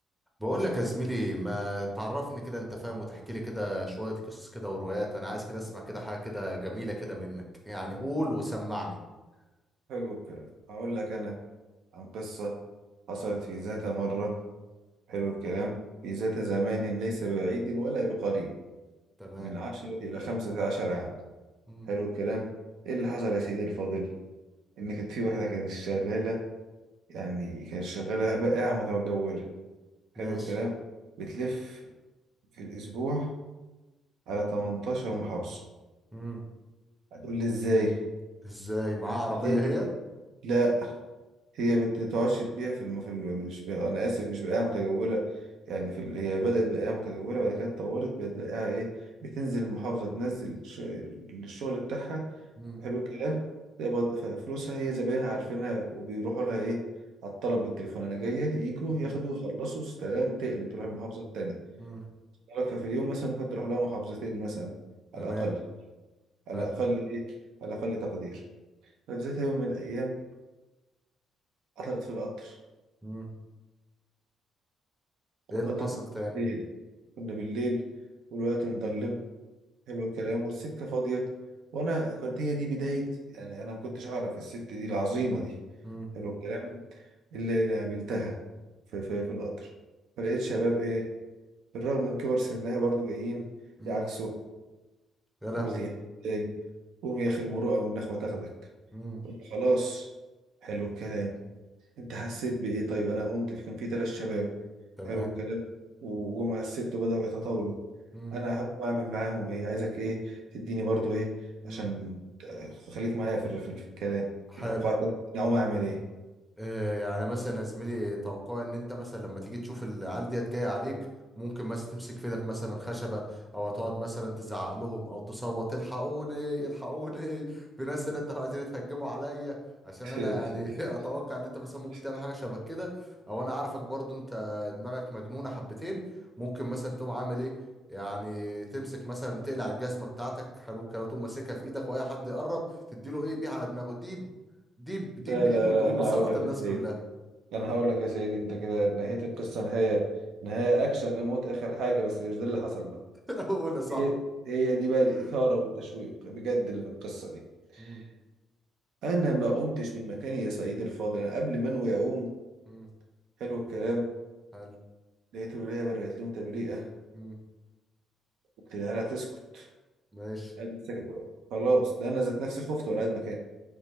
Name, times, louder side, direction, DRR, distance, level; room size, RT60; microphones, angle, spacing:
voice 1, 0.4-9.0 19.2-19.5 21.7-21.9 30.2-30.6 36.1-36.4 38.4-39.9 52.6-52.8 58.9-59.1 61.8-62.0 65.1-65.5 66.5-66.7 73.0-73.3 75.5-76.4 85.8-86.1 93.8-94.0 95.4-95.9 98.9-99.2 105.0-105.3 108.1-108.4 111.6-111.8 114.6-114.9 116.6-121.0 121.4-129.6 129.8-136.0 136.4-137.5 137.9-142.6 142.9-144.3 144.8-146.9 153.3-154.0 155.2-155.3 157.8-158.0 162.7-162.9 164.5-164.7 167.1-167.4 170.1-170.5, equal, 5° right, -1 dB, 1.0 m, -34 dB
voice 2, 9.9-11.4 11.9-12.6 13.1-14.4 15.1-18.5 19.4-21.1 21.9-22.5 22.8-24.1 24.8-26.5 27.1-29.5 30.2-30.7 31.2-31.8 32.6-33.3 34.3-35.6 37.1-38.0 39.3-39.8 40.4-41.0 41.5-45.3 45.7-49.0 49.2-52.3 52.8-53.5 53.8-56.9 57.2-61.6 62.5-64.8 65.1-65.6 66.5-67.3 67.6-68.4 69.1-70.2 71.8-72.6 75.5-75.9 76.3-76.6 77.2-77.9 78.3-79.2 79.9-81.3 81.7-85.6 86.1-86.8 87.3-88.4 88.9-89.7 90.2-91.1 91.7-93.5 93.8-94.3 95.6-95.9 96.2-96.6 97.0-98.5 99.2-100.1 100.6-101.3 102.0-104.5 105.1-105.6 106.0-107.8 108.3-111.3 111.6-114.3 114.6-116.0 130.0-130.7 131.9-132.0 145.2-146.9 147.5-150.1 150.4-153.0 153.9-154.1 154.5-157.4 157.7-158.0 159.0-162.3 163.4-164.2 165.3-166.9 168.7-169.7 170.6-173.4, right 1 dB, 75° right, 1 dB, 0.5 m, -31 dB
3.3 x 3.2 x 3.0 m, 1.1 s
supercardioid pair, 70°, 0 cm